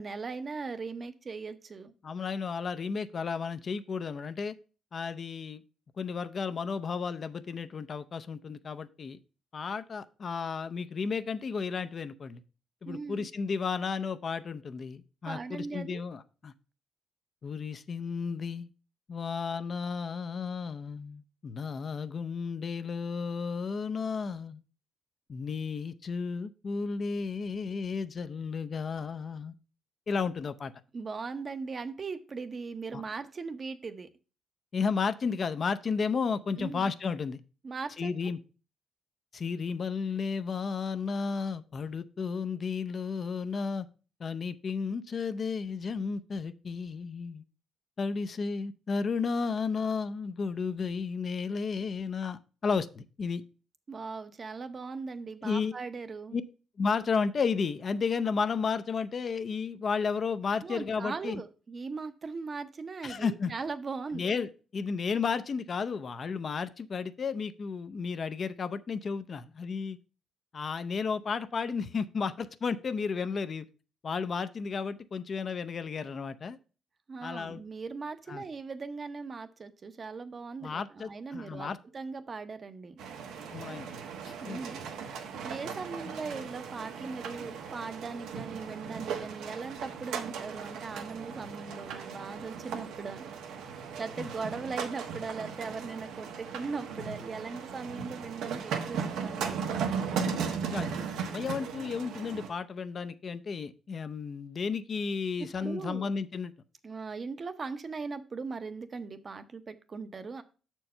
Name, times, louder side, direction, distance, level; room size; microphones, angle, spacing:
voice 1, 0.0-1.9 12.9-13.2 15.3-16.0 30.9-34.1 36.6-36.9 37.6-38.2 53.9-56.4 60.6-64.3 77.1-83.0 84.4-84.9 85.4-93.3 94.0-99.7 105.4-106.1 106.8-110.4, right 4 dB, 40° right, 0.7 m, -39 dB
voice 2, 2.0-4.6 4.9-5.6 6.0-9.2 9.5-12.4 12.8-16.5 17.4-18.7 19.1-24.6 25.3-29.5 30.1-30.7 32.9-33.0 34.7-37.4 38.0-38.4 39.3-43.9 44.2-47.4 48.0-53.4 55.4-55.7 56.3-56.4 56.8-61.4 63.0-63.5 64.1-70.0 70.5-73.6 74.0-76.6 77.2-77.6 78.3-78.4 80.6-81.8 83.5-83.9 84.2-84.6 94.2-94.3 100.7-101.0 101.3-106.5, left 5 dB, 45° left, 0.5 m, -33 dB
sound 1, 83.0-102.5, right 6 dB, 85° right, 1.0 m, -37 dB
6.5 x 4.5 x 5.5 m
cardioid pair, 90°, 0 cm